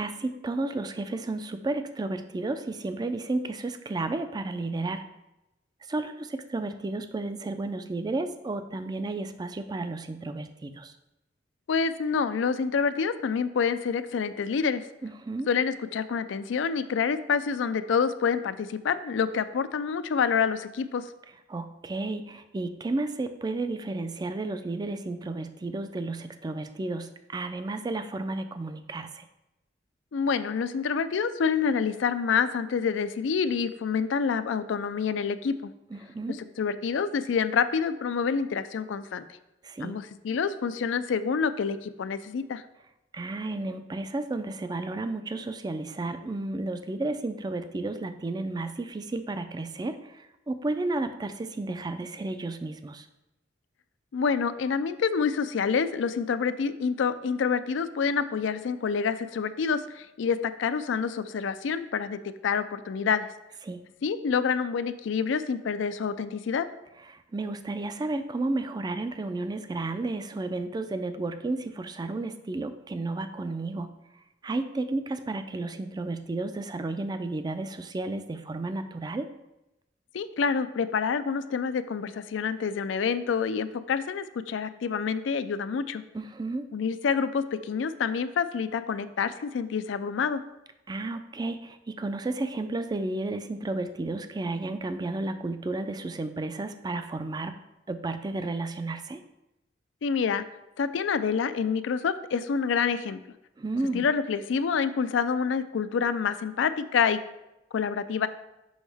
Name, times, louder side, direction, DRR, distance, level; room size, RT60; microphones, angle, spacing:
voice 1, 0.0-5.0 5.9-10.9 15.0-15.5 21.5-29.3 35.9-36.4 39.6-40.0 43.1-53.1 63.7-63.9 67.1-73.9 74.4-79.3 86.1-86.7 90.9-97.5 97.9-99.2 103.6-104.1, right 2 dB, 20° right, 10 dB, 0.4 m, -32 dB
voice 2, 11.7-14.8 15.5-21.0 30.1-35.7 36.3-39.2 39.8-42.6 54.1-63.3 64.0-66.7 80.1-86.0 86.7-90.4 100.0-100.4 100.8-103.2 103.9-107.2 107.7-108.3, left 6 dB, 75° left, 13 dB, 0.4 m, -27 dB
6.3 x 5.3 x 3.4 m, 0.92 s
head